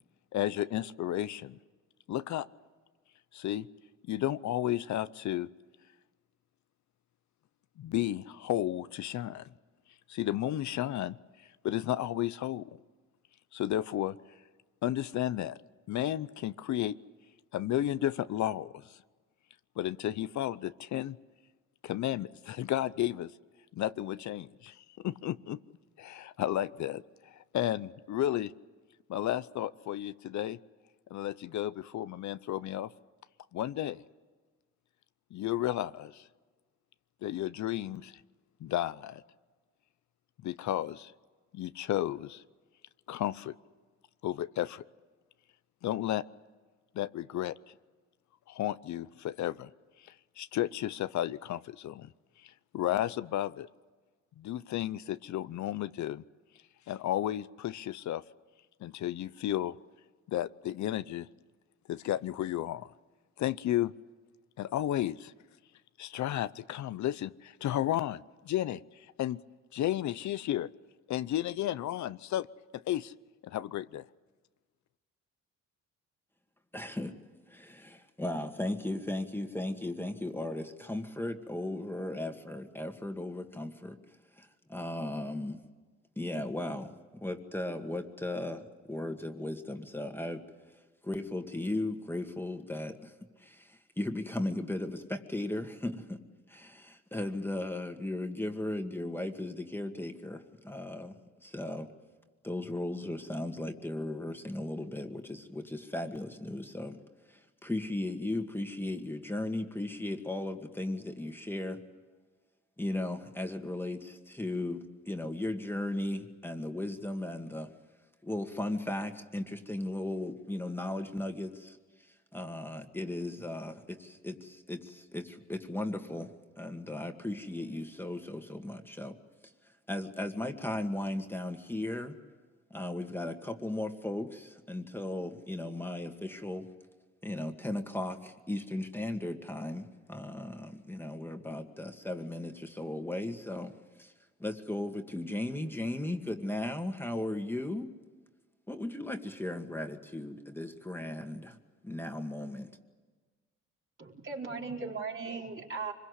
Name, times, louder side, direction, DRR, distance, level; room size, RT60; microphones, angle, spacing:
voice 1, 0.3-1.6 2.1-2.5 3.3-3.7 4.1-5.5 7.8-9.5 10.1-11.2 11.6-12.8 13.5-14.2 14.8-15.6 15.9-17.0 17.5-18.8 19.8-21.2 21.8-23.3 23.7-25.6 26.0-28.5 29.1-30.6 31.1-32.9 33.5-34.0 35.3-36.2 37.2-38.1 38.6-39.2 40.4-41.1 41.5-42.4 43.1-43.5 44.2-44.8 45.8-46.2 46.9-47.5 48.5-49.7 50.0-52.1 52.4-53.7 54.4-56.2 56.9-58.2 58.8-59.7 60.3-61.3 61.9-62.9 63.4-63.9 64.6-65.3 66.0-68.8 69.2-69.4 69.7-70.7 71.1-72.5 72.7-73.1 73.4-74.0, left 13 dB, 70° left, 15 dB, 0.7 m, -33 dB
voice 2, 76.7-77.1 77.5-84.0 84.4-85.6 86.2-86.9 87.2-90.4 91.0-93.1 93.4-96.2 96.5-101.9 102.4-107.0 107.3-111.8 112.8-117.7 118.2-126.3 126.6-129.1 129.9-132.2 132.7-136.7 137.2-144.1 144.4-147.9 148.7-151.6 151.8-152.7, left 1 dB, 5° left, 4 dB, 2.2 m, -36 dB
voice 3, 154.0-155.9, right 4 dB, 40° right, -1 dB, 4.5 m, -37 dB
25.0 x 22.5 x 8.2 m, 1.4 s
cardioid pair, 90°, 30 cm